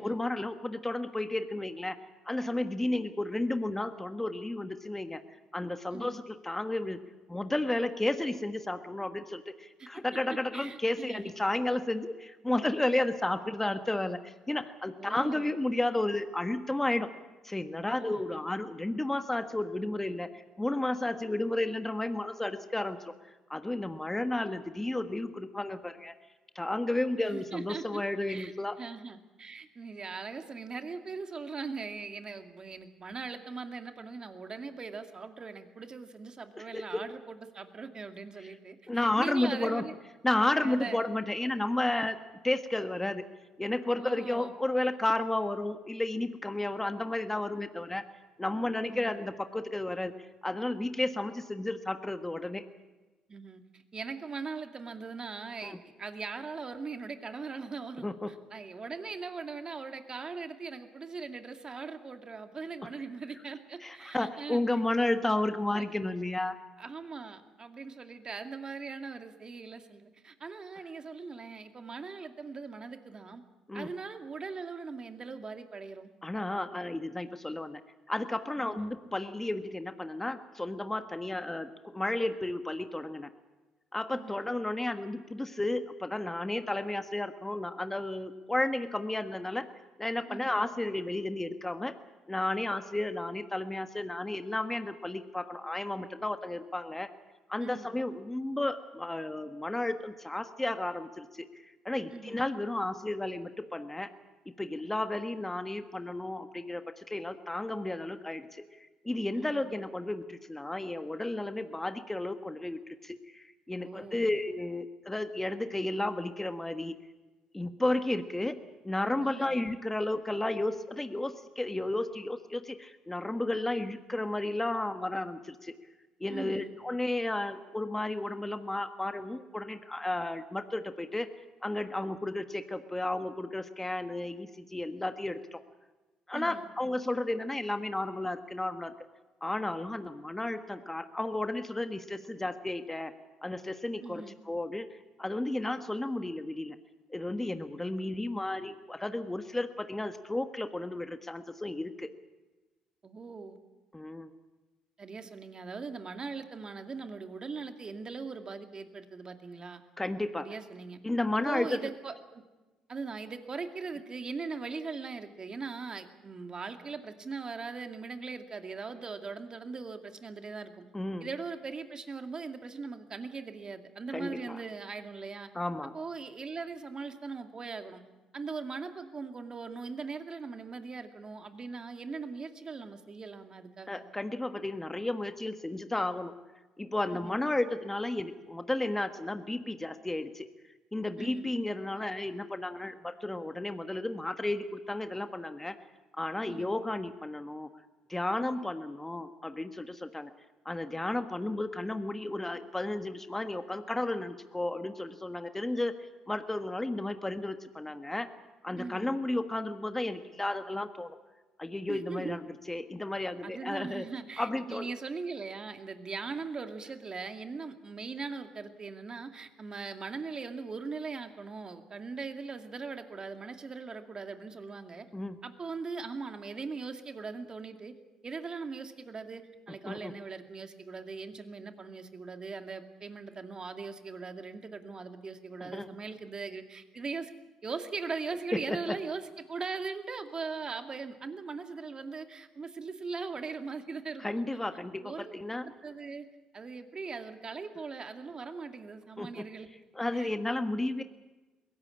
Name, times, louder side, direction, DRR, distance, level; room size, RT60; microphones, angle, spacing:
voice 1, 0.0-2.0 2.2-5.2 5.5-7.0 7.3-17.1 17.4-23.1 23.5-26.1 26.5-28.8 36.6-37.0 38.9-39.8 40.2-42.2 42.4-43.2 43.6-48.0 48.4-52.6 55.6-55.8 58.0-58.3 63.8-66.5 73.7-73.9 76.2-77.8 78.1-83.3 83.9-89.7 90.0-91.9 92.3-97.1 97.5-104.1 104.6-117.0 117.5-125.7 126.2-131.3 131.6-135.6 136.3-138.9 139.4-143.1 143.4-146.8 147.1-152.1 153.9-154.3 160.0-160.5 161.0-161.8 170.9-171.3 174.1-174.6 175.5-175.9 183.9-186.3 186.8-190.5 190.9-195.7 196.2-197.7 198.1-200.3 200.6-206.0 206.3-208.3 208.6-211.1 211.6-214.0 214.4-214.9 225.1-225.4 229.8-230.1 235.6-235.9 238.5-238.8 244.2-245.6 249.2-249.4 249.9-251.0, left 2 dB, 15° left, 8 dB, 1.4 m, -33 dB
voice 2, 5.9-6.2 9.9-10.0 10.5-11.3 15.0-15.5 17.9-18.4 27.2-28.0 28.3-28.5 28.8-39.9 40.6-41.1 44.0-44.5 48.8-49.2 53.3-64.8 65.7-65.9 66.8-73.4 73.7-76.1 78.6-78.8 84.1-84.4 90.3-90.6 97.6-98.0 102.1-102.4 109.3-109.7 113.8-114.2 119.2-119.5 126.3-126.7 136.3-136.7 144.0-144.3 153.0-153.6 155.0-159.8 160.4-161.0 161.4-162.4 162.9-170.8 171.2-175.5 175.9-178.0 178.3-184.0 187.1-187.3 191.2-191.5 196.5-196.7 208.8-209.1 211.9-212.4 213.4-225.1 225.4-227.9 228.2-237.3 237.6-244.3 245.0-245.3 245.6-246.3 246.5-249.7 250.1-250.3, right 4 dB, 40° right, 6 dB, 2.3 m, -40 dB
22.0 x 17.0 x 8.5 m, 1.2 s
hypercardioid pair, 55°, 2 cm